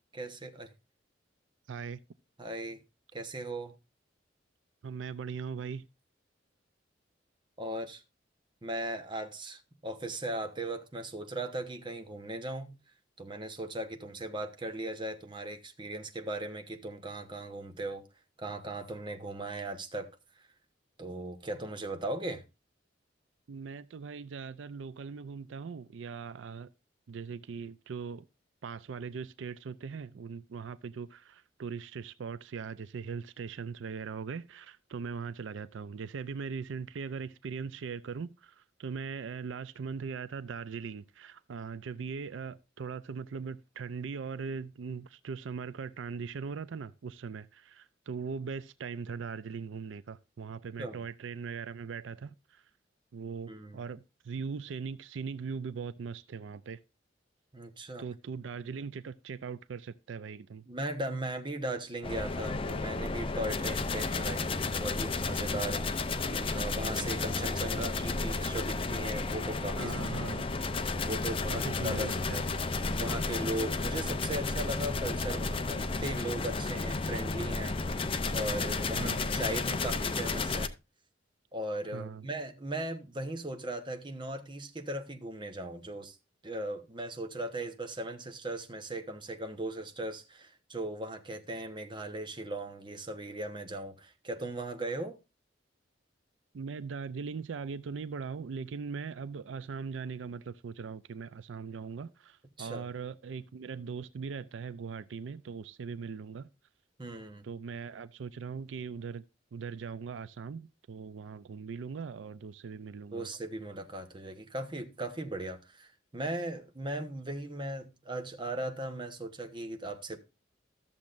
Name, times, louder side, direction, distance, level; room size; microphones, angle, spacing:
voice 1, 0.1-0.7 2.4-2.8 3.1-3.7 7.6-8.0 8.6-12.8 13.2-18.1 18.4-20.1 21.0-22.4 50.8-51.0 53.5-53.8 57.5-58.0 60.7-69.9 71.0-72.5 73.0-77.8 78.3-80.7 81.5-86.2 86.4-95.2 102.6-102.8 107.0-107.5 113.1-120.2, right 1 dB, 25° right, 1.0 m, -38 dB
voice 2, 1.7-2.0 4.8-5.9 23.5-26.7 27.1-28.3 28.6-52.7 53.1-56.8 58.0-60.6 69.8-70.5 71.5-72.6 78.9-79.2 81.9-82.3 96.5-106.5 107.4-109.2 109.5-113.3, right 5 dB, 90° right, 0.4 m, -40 dB
sound 1, 62.0-80.7, left 3 dB, 30° left, 0.5 m, -32 dB
13.5 x 7.2 x 2.5 m
head